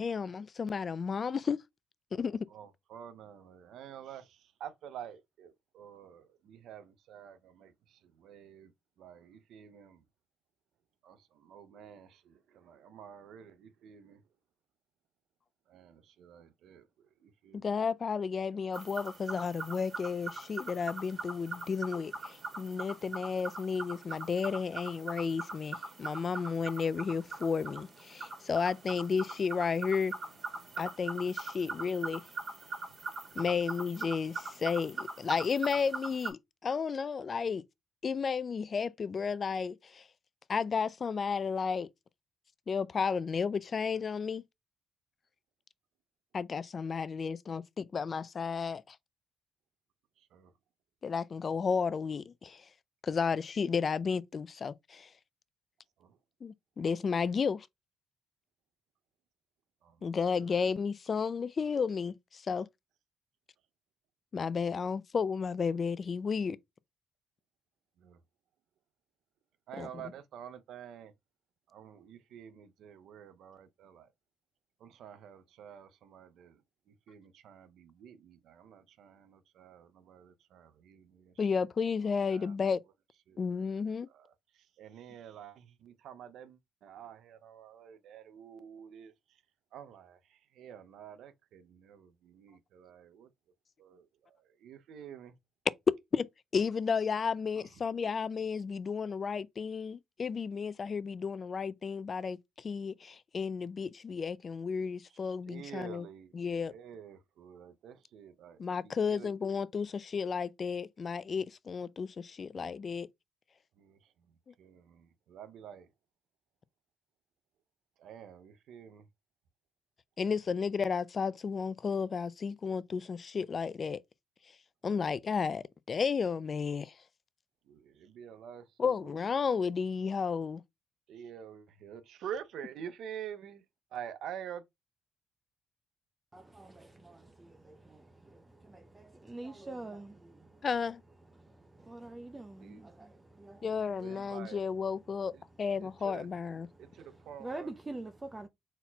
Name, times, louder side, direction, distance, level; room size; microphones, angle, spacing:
voice 1, 0.0-1.6 2.1-2.5 17.5-30.1 30.8-32.2 33.4-37.6 38.0-40.1 40.5-41.9 42.7-44.4 46.3-49.0 51.0-52.7 53.0-55.1 56.4-57.7 60.0-62.7 64.3-66.6 69.8-70.1 81.4-82.8 83.4-84.1 96.1-106.1 106.3-106.7 108.6-113.1 114.5-114.6 120.2-124.0 124.8-126.9 128.8-130.6 140.6-141.0 143.6-146.7, left 5 dB, 45° left, 0.3 m, -33 dB
voice 2, 2.5-4.2 4.6-7.7 8.2-8.7 9.0-10.0 11.0-14.2 15.7-16.9 17.2-17.6 50.3-50.5 68.0-68.2 69.7-71.1 71.7-74.1 74.8-76.5 77.1-81.1 82.3-82.5 83.3-83.4 84.8-89.1 89.7-90.2 90.6-93.3 93.8-94.0 94.6-95.3 105.5-108.7 109.1-109.3 113.8-113.9 114.6-115.9 118.0-119.0 127.7-128.6 131.1-133.6 133.9-134.6 142.6-142.8 144.0-144.6 145.8-145.9 146.1-146.3 146.8-147.7, right 9 dB, 80° right, 0.6 m, -48 dB
sound 1, 18.7-36.3, right 3 dB, 45° right, 2.2 m, -42 dB
voice 3, 136.3-138.1 138.3-140.4 141.8-143.6 147.4-148.5, right 2 dB, 20° right, 0.5 m, -45 dB
4.2 x 4.1 x 2.3 m
cardioid pair, 90°, 0 cm